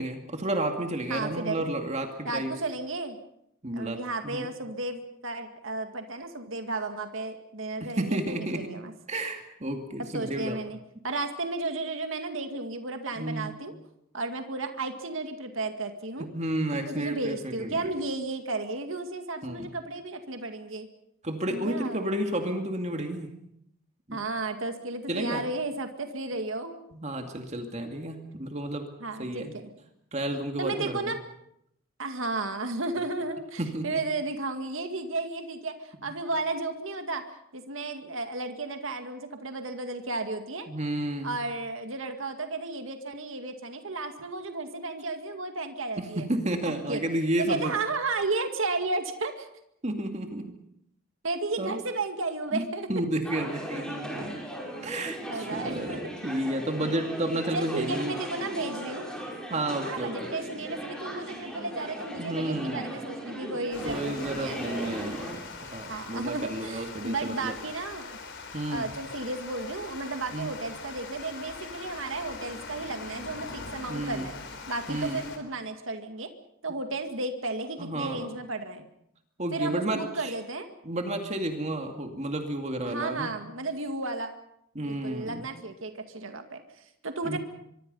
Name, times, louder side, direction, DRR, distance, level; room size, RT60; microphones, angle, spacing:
voice 1, 0.0-2.5 3.6-4.5 7.8-8.7 9.1-10.6 13.2-13.5 16.2-17.8 19.4-19.7 21.2-23.3 24.1-24.2 25.1-25.4 26.9-28.9 29.2-29.5 30.1-31.1 33.6-34.0 36.1-36.2 40.7-41.4 46.0-47.7 49.8-50.5 51.6-51.8 52.5-54.3 54.8-58.2 59.5-60.3 62.2-62.9 63.5-63.6 63.8-67.5 68.5-68.9 70.3-70.5 73.9-74.3 74.9-75.2 77.8-78.3 79.4-80.3 80.8-83.3 84.7-85.4 87.2-87.4, right 1 dB, 30° right, 5 dB, 2.4 m, -31 dB
voice 2, 1.1-1.7 2.3-3.2 3.7-8.9 10.1-10.8 11.0-13.7 14.1-16.3 16.8-20.9 21.5-22.3 24.1-26.8 29.0-29.7 30.6-31.2 32.0-37.2 37.5-40.7 41.2-46.3 46.9-47.0 47.4-49.5 51.2-52.9 55.3-56.0 57.5-59.1 59.8-65.1 65.9-68.2 68.7-74.3 74.7-76.3 76.6-78.8 79.5-80.7 82.8-84.3 84.9-86.6 87.0-87.4, right 2 dB, 65° right, 6 dB, 2.1 m, -33 dB
sound 1, 53.2-65.3, equal, 5° left, 5.4 m, -38 dB
Water, 63.7-75.4, left 4 dB, 55° left, 4.0 m, -42 dB
24.5 x 24.5 x 5.6 m, 0.74 s
head